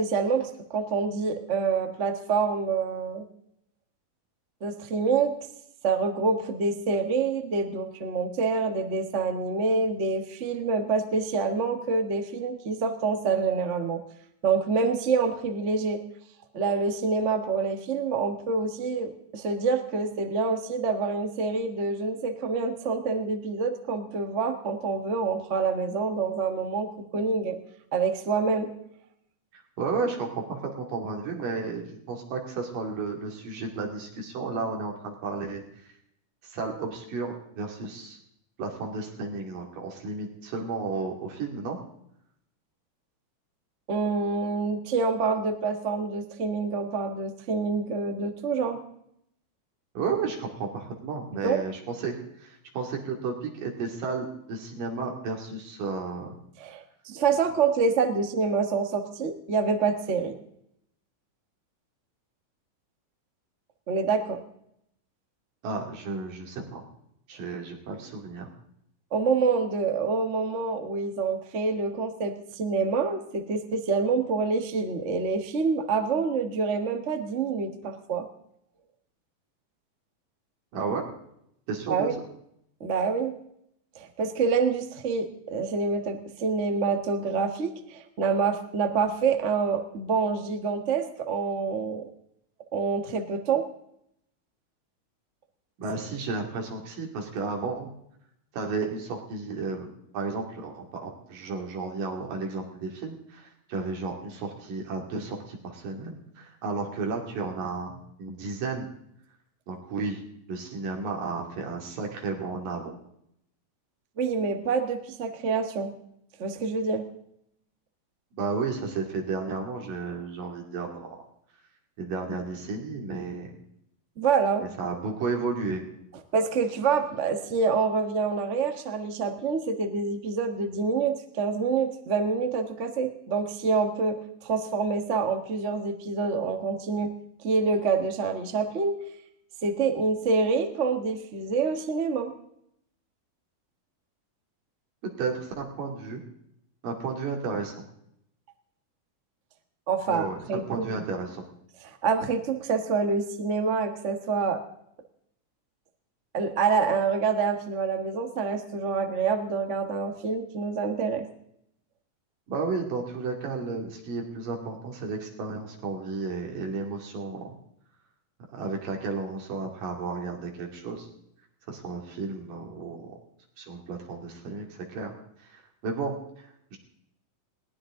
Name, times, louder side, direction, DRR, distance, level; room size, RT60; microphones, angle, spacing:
voice 1, 0.0-3.3 4.6-5.4 5.8-14.0 14.4-16.0 16.5-27.6 27.9-28.7 43.9-48.8 51.3-51.6 56.6-60.3 63.9-64.4 69.1-78.3 81.9-82.1 82.8-83.3 83.9-92.1 92.7-93.6 114.2-115.9 116.4-117.0 124.2-124.7 126.3-137.1 137.4-139.0 139.6-142.3 149.9-151.0 151.8-154.6 156.3-161.2, right 4 dB, 55° right, 6 dB, 0.7 m, -27 dB
voice 2, 29.5-35.6 36.4-38.2 38.6-41.8 50.0-56.3 65.6-66.8 67.3-68.5 80.7-81.0 81.7-82.2 95.8-97.9 98.5-108.9 109.7-110.2 110.5-112.9 118.3-121.2 122.0-123.5 124.6-125.8 145.0-146.2 146.8-147.7 150.1-151.4 162.5-167.5 168.5-171.1 171.7-173.2 173.6-175.1 175.4-176.8, right 4 dB, 85° right, 1 dB, 4.2 m, -33 dB
21.0 x 18.5 x 3.8 m, 0.75 s
omnidirectional pair, 3.8 m